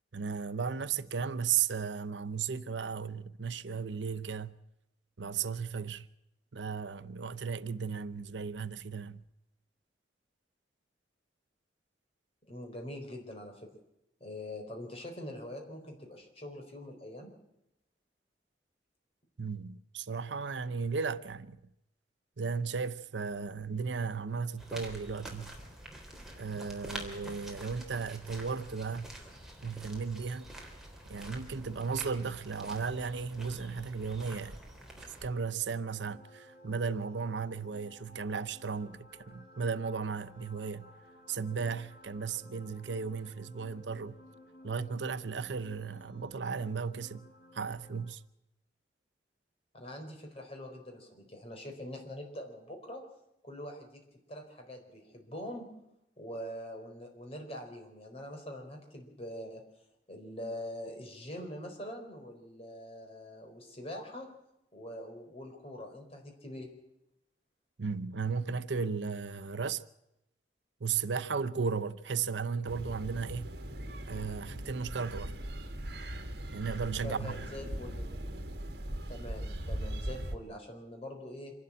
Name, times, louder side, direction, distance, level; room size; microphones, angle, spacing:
voice 1, 0.1-4.6 5.2-6.1 6.5-9.2 19.4-21.6 22.4-25.5 26.3-29.1 29.6-30.5 31.1-34.6 35.0-40.9 41.3-44.2 44.6-47.3 47.5-48.2 67.8-69.8 70.8-73.5 74.1-75.4 76.5-77.4, right 5 dB, 90° right, 0.8 m, -35 dB
voice 2, 12.5-13.7 14.2-17.3 49.7-53.0 53.4-54.0 54.3-55.6 56.2-59.6 60.1-64.3 64.7-66.7 77.0-78.1 79.1-81.5, left 1 dB, 35° left, 4.4 m, -44 dB
sound 1, 24.6-35.3, right 1 dB, ahead, 3.4 m, -47 dB
sound 2, 35.9-48.1, equal, 60° left, 2.8 m, -56 dB
sound 3, 72.7-80.4, right 1 dB, 60° right, 2.0 m, -39 dB
26.0 x 12.0 x 8.6 m
head